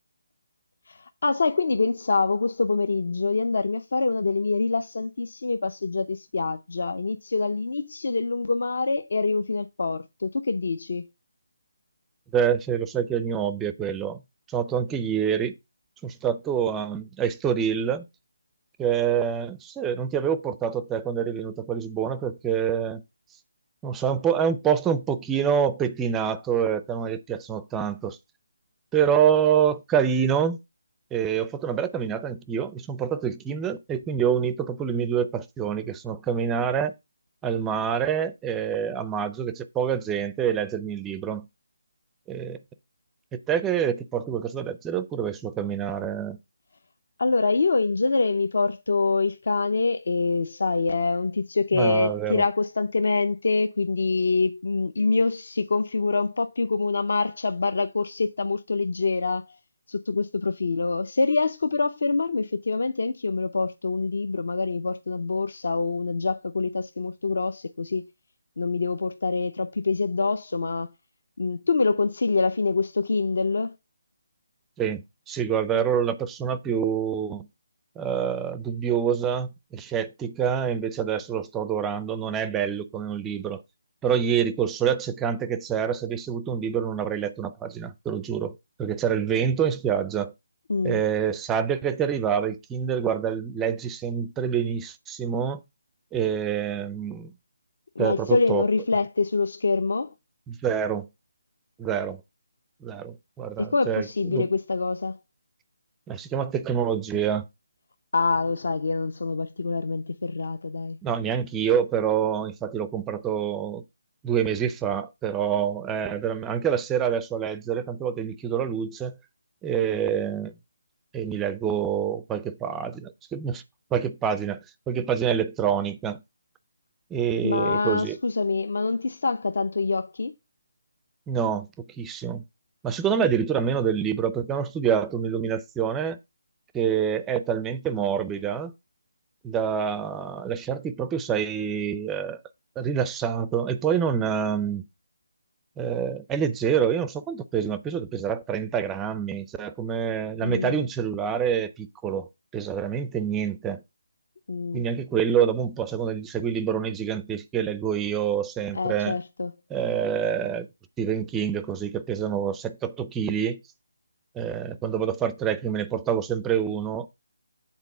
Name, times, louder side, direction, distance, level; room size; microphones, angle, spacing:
voice 1, 0.9-11.1 47.2-59.6 59.9-68.1 68.6-70.9 71.4-73.7 90.7-91.0 98.0-100.1 103.6-105.2 108.1-111.0 127.4-130.3 150.4-150.8 154.5-154.8 158.7-159.5, left 4 dB, 65° left, 0.6 m, -25 dB
voice 2, 12.3-14.2 14.5-15.5 16.0-18.0 18.8-23.0 23.8-28.2 28.9-30.6 31.1-36.9 37.4-41.5 42.3-42.6 43.3-46.4 51.7-52.4 74.8-77.5 78.0-83.6 84.0-90.3 90.8-95.6 96.1-97.3 98.0-98.6 100.5-101.1 101.8-102.2 102.8-104.5 106.1-107.5 111.0-113.8 114.2-119.1 119.6-120.5 121.1-123.6 123.9-124.6 124.9-126.2 127.1-128.2 131.3-131.7 132.0-132.4 132.8-136.2 136.7-138.7 139.4-142.4 142.8-144.8 145.8-153.8 154.7-159.2 159.7-160.7 161.0-163.6 164.4-167.1, right 8 dB, 10° right, 0.4 m, -26 dB
8.2 x 4.2 x 5.4 m
hypercardioid pair, 170°, 0 cm